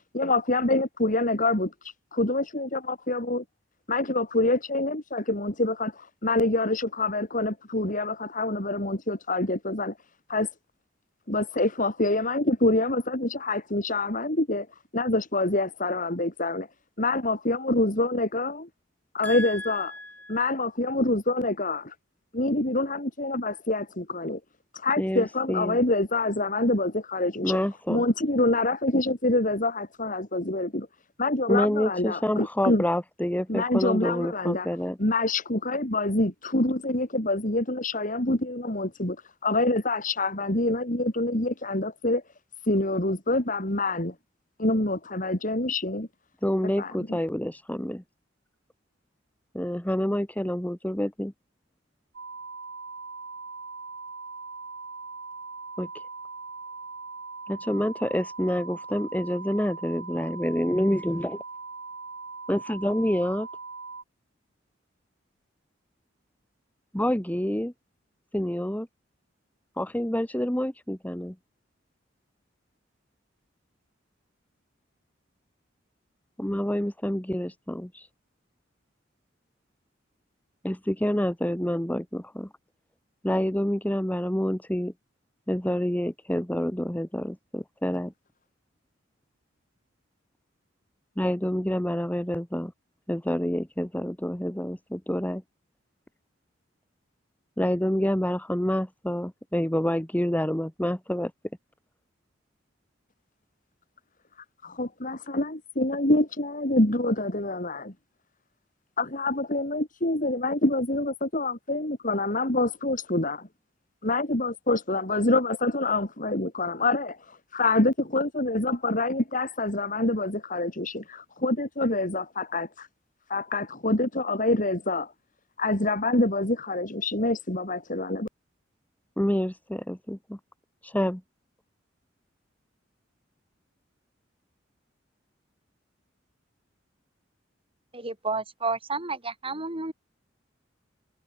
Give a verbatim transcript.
یه مافیا هم بین پوریا نگار بود. کدومشون اینجا مافیا بود؟ من که با پوریا چین نمیشم که مونتی بخواد من یارشو کاور کنه، پوریا بخواد همونو بره مونتی رو تارگت بزنه. پس با سیف مافیای من که پوریا واسط میشه حتمی شهروند دیگه، نذاش بازی از سر من بگذرونه. من مافیامو روزبه و نگار، آقای رضا من مافیامو روزبه و نگار، میری بیرون همین چینا وصیت میکنی. تک دفاع آقای رضا از روند بازی خارج میشه. مونتی بیرون نرفت بکشه زیر رضا حتما از بازی بره بیرون. من جمله من چشم خواب رفت دیگه، فکر کنم دوباره خواب. مشکوکای بازی تو روز یک بازی یه دونه شایان بود، یه دونه مونتی بود. آقای رضا از شهروندی اینا یه دونه یک انداخت زیر سینیور روزبه و من. اینو متوجه میشین؟ جمله کوتاهی بودش همه. همه ما کلام حضور بدیم. اوکی. بچه من تا اسم نگفتم اجازه ندارید رای بدین، نمیدونم من صدا میاد باگی سینیور؟ آخه این برای چه داره مایک میزنه؟ من وای میستم گیرش تموش. استیکر نذارید من باگ میخورم. رای دو میگیرم برای مونتی، هزار و یک، هزار و دو، هزار و سه، سه رای. رای دو میگیرم برای آقای رضا، هزار و یک، هزار و دو، هزار و سه، دو رای. رای دو میگیرم برای خانم مهسا. ای بابا گیر در اومد. مهسا وصیت. خب مثلا سینا یک نداده دو داده به من. آخه هواپیمای چی میذاری؟ من که بازی رو واسه تو آنفیر میکنم. من بازپرس بودم. من که بازپرس بودم بازی رو واسهتون آنفیر میکنم. آره فردا که خودت و رضا با رأی دست از روند بازی خارج میشین. خودت و رضا، فقط فقط خودت و آقای رضا از روند بازی خارج میشین. مرسی بابت رانه. مرسی عزیزم. شب اگه بازپرسم مگه همون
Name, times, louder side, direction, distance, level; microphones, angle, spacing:
voice 1, 0.1-1.7 2.1-3.4 3.9-9.9 10.3-10.5 11.3-14.7 14.9-16.7 17.0-18.7 19.1-19.9 20.3-21.9 22.3-24.4 24.8-27.6 27.9-30.9 31.2-32.8 33.5-34.7 35.0-39.2 39.4-42.2 42.7-44.1 44.6-46.1 46.8-47.2 104.6-107.9 109.0-113.5 114.0-117.2 117.5-122.9 123.3-125.1 125.6-128.3, left 2 dB, 45° left, 5.1 m, -26 dB
voice 2, 19.2-20.4 25.0-25.8 27.4-28.0 31.5-35.0 46.4-48.0 49.5-51.3 55.8-56.1 57.5-61.4 62.5-63.5 66.9-67.7 68.3-68.9 69.8-71.4 76.4-78.1 80.6-82.5 83.2-84.9 85.5-88.1 91.2-92.7 93.1-95.4 97.6-101.3 129.2-130.4 130.8-131.2, equal, 10° left, 1.5 m, -28 dB
sound 1, 52.1-64.0, right 4 dB, 70° right, 5.7 m, -40 dB
voice 3, 137.9-139.9, right 3 dB, 30° right, 6.0 m, -31 dB
head